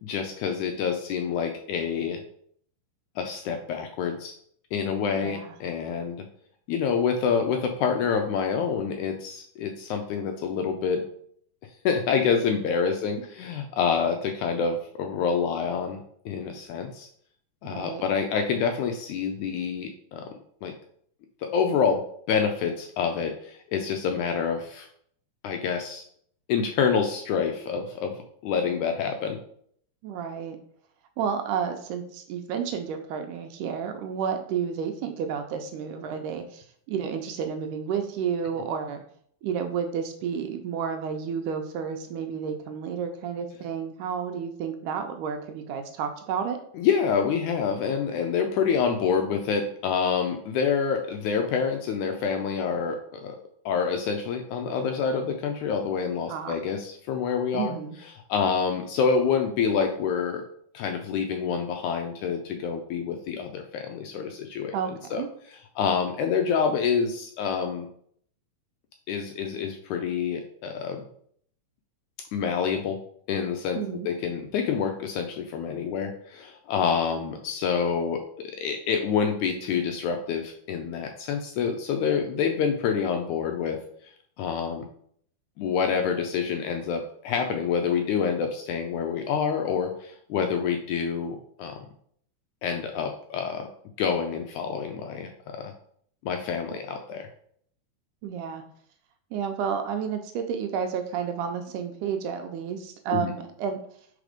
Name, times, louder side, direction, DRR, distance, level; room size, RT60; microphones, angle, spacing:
voice 1, 0.0-2.2 3.2-4.3 4.7-6.2 6.7-11.0 11.8-17.1 17.6-20.2 20.6-20.7 21.4-22.0 22.3-24.9 25.4-26.0 26.5-29.4 46.8-53.4 53.6-57.8 58.3-60.4 60.7-65.2 65.7-67.9 69.1-71.1 72.3-73.0 73.3-73.8 74.0-78.2 78.6-83.8 84.4-84.9 85.6-91.8 92.6-93.7 94.0-95.7 96.2-97.3 103.1-103.3, left 6 dB, 80° left, 4 dB, 1.8 m, -27 dB
voice 2, 5.2-5.5 17.7-18.0 30.0-30.6 31.2-39.0 39.4-46.6 56.3-56.6 57.5-58.0 64.7-64.9 65.2-65.3 73.8-74.1 98.2-98.6 99.3-103.8, right 7 dB, 80° right, 6 dB, 1.9 m, -31 dB
5.0 x 4.2 x 5.0 m, 0.64 s
omnidirectional pair, 3.9 m